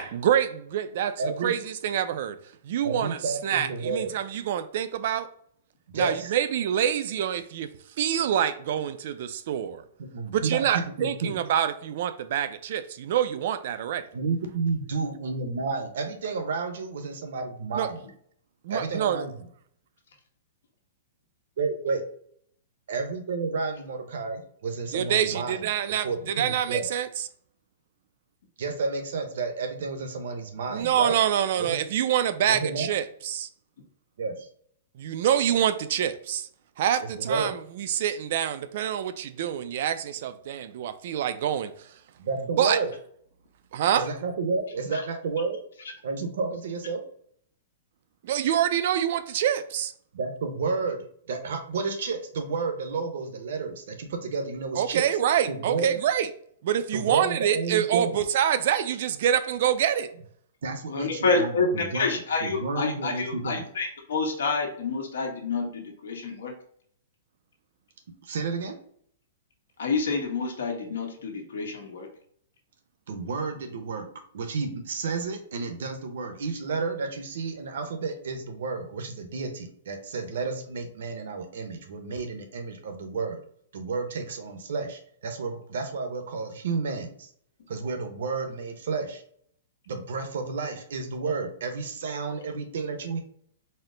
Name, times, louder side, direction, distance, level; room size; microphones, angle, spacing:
voice 1, 0.0-2.4 2.6-5.3 5.9-9.8 10.3-14.1 17.7-17.9 18.7-19.2 24.9-27.1 30.7-33.5 35.0-36.5 36.8-41.9 42.6-42.8 43.7-44.1 48.2-49.9 54.7-56.3 56.6-60.1, right 10 dB, 50° right, 0.3 m, -26 dB
voice 2, 1.2-1.5 2.8-4.2 5.9-6.3 10.0-11.4 14.1-18.0 18.7-19.3 21.6-22.0 22.9-25.7 26.0-26.9 28.6-31.2 31.6-31.8 32.5-32.9 34.2-34.5 37.0-37.6 42.2-42.9 43.9-45.6 46.0-47.0 50.1-55.0 55.5-56.0 56.9-58.2 60.6-63.6 68.2-68.7 73.1-74.1 74.3-83.4 83.7-87.3 87.7-89.2 89.9-93.2, right 4 dB, 70° right, 0.8 m, -31 dB
voice 3, 60.9-66.5 69.8-72.1, left 4 dB, 85° left, 1.2 m, -28 dB
4.2 x 2.1 x 3.8 m
hypercardioid pair, 170°, 0 cm